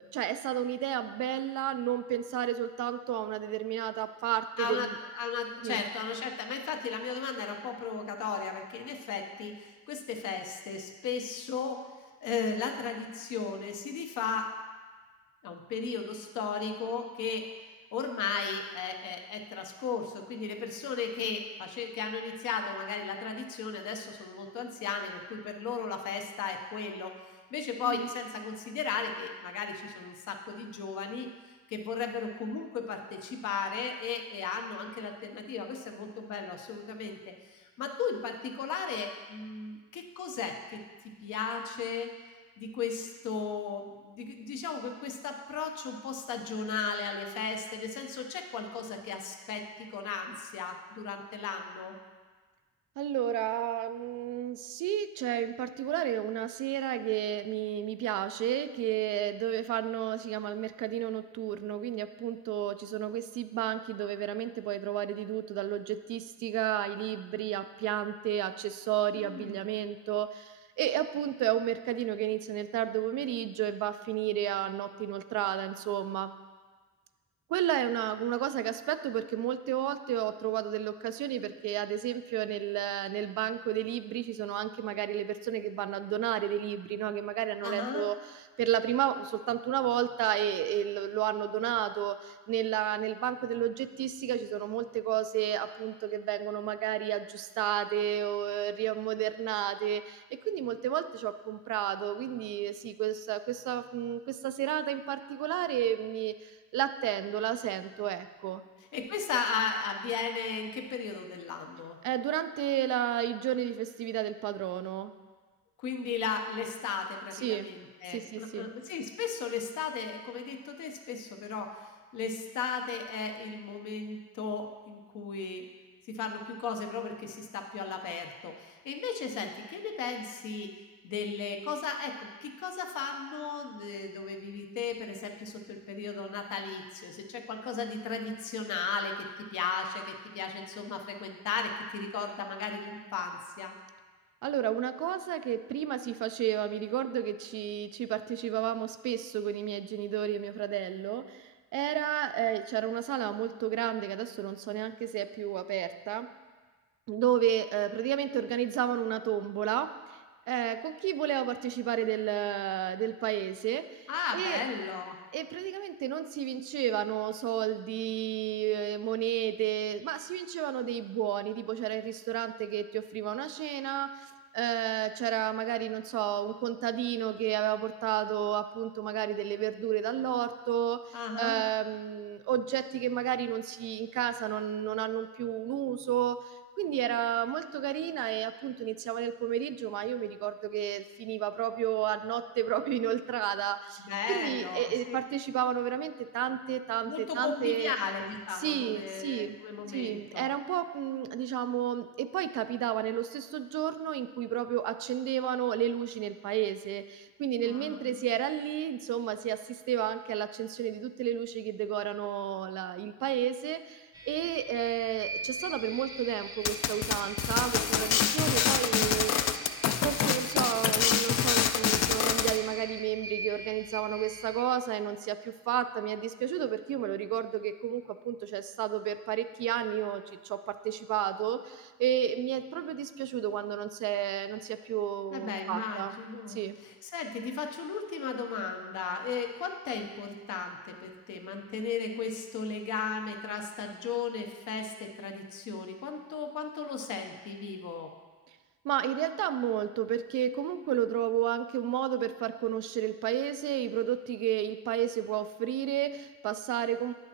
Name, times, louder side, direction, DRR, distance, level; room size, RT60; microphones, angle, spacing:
voice 1, 0.0-4.9 5.6-5.8 27.8-28.1 53.0-76.3 77.5-88.2 88.6-108.6 112.0-115.1 117.4-117.7 118.1-118.7 144.4-156.3 157.1-160.0 160.5-164.6 165.3-198.0 198.6-199.6 199.9-219.4 220.0-236.2 236.5-236.8 248.8-257.1, right 12 dB, 80° right, 12 dB, 0.4 m, -32 dB
voice 2, 4.6-11.9 12.2-14.5 15.4-17.4 17.9-27.1 27.5-31.3 31.7-37.2 37.5-40.8 41.2-42.1 42.6-51.9 69.1-69.6 87.6-88.1 108.9-112.0 115.8-125.6 126.1-130.7 131.0-139.3 139.5-143.7 164.1-165.2 181.1-181.6 194.0-195.2 197.1-200.5 207.6-208.2 235.3-248.1, left 5 dB, 80° left, 5 dB, 0.8 m, -36 dB
sound 1, 214.1-224.6, right 3 dB, 10° right, 0.6 m, -42 dB
sound 2, 216.7-222.6, left 9 dB, 60° left, 0.4 m, -27 dB
8.8 x 6.4 x 2.9 m, 1.4 s
cardioid pair, 90°, 30 cm